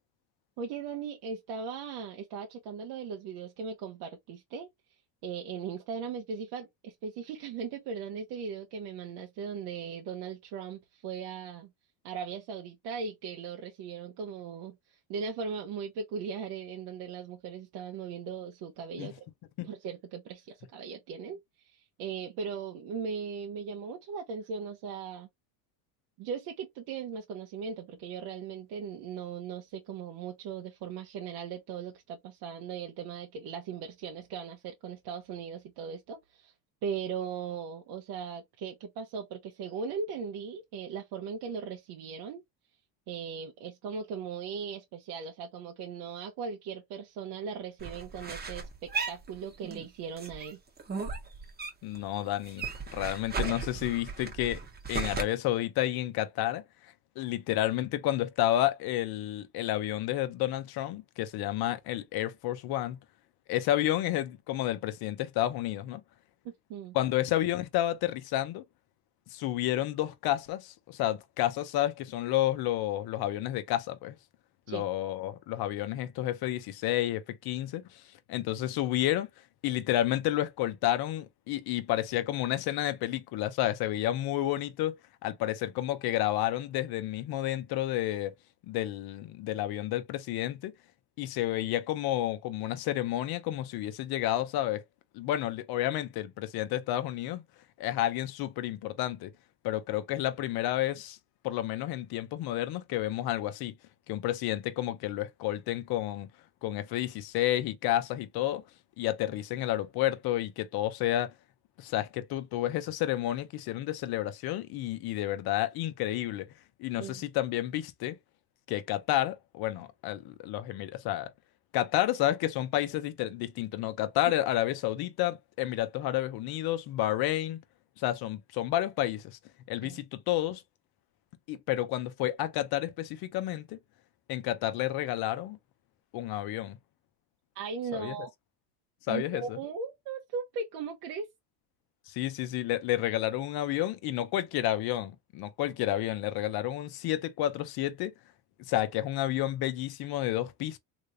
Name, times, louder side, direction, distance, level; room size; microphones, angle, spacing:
voice 1, 0.6-4.7 5.2-11.7 12.0-19.3 19.6-25.3 26.2-36.5 36.8-42.4 43.1-50.6 66.4-67.0 74.7-74.9 117.0-117.2 129.8-130.0 137.5-138.3 139.1-141.3, right 6 dB, 55° right, 0.9 m, -38 dB
sound 1, 47.8-49.9 50.2-52.0 52.3-55.2, right 4 dB, 20° right, 1.1 m, -36 dB
voice 2, 51.8-52.7 52.9-54.6 54.9-63.0 63.5-66.0 66.9-68.6 69.3-74.2 74.7-78.0 78.3-79.3 79.6-84.9 85.2-88.3 88.6-90.7 91.2-94.8 95.1-97.4 97.8-99.3 99.6-101.2 101.4-103.7 104.1-106.3 106.6-108.6 109.0-111.3 111.8-116.5 116.8-118.2 118.7-121.3 121.7-127.6 128.0-129.4 129.7-130.6 131.5-133.8 134.3-135.6 136.1-136.8 138.0-138.1 139.1-139.6 142.1-148.1 148.6-150.8, left 13 dB, 55° left, 0.9 m, -30 dB
3.4 x 3.0 x 2.6 m
cardioid pair, 125°, 45 cm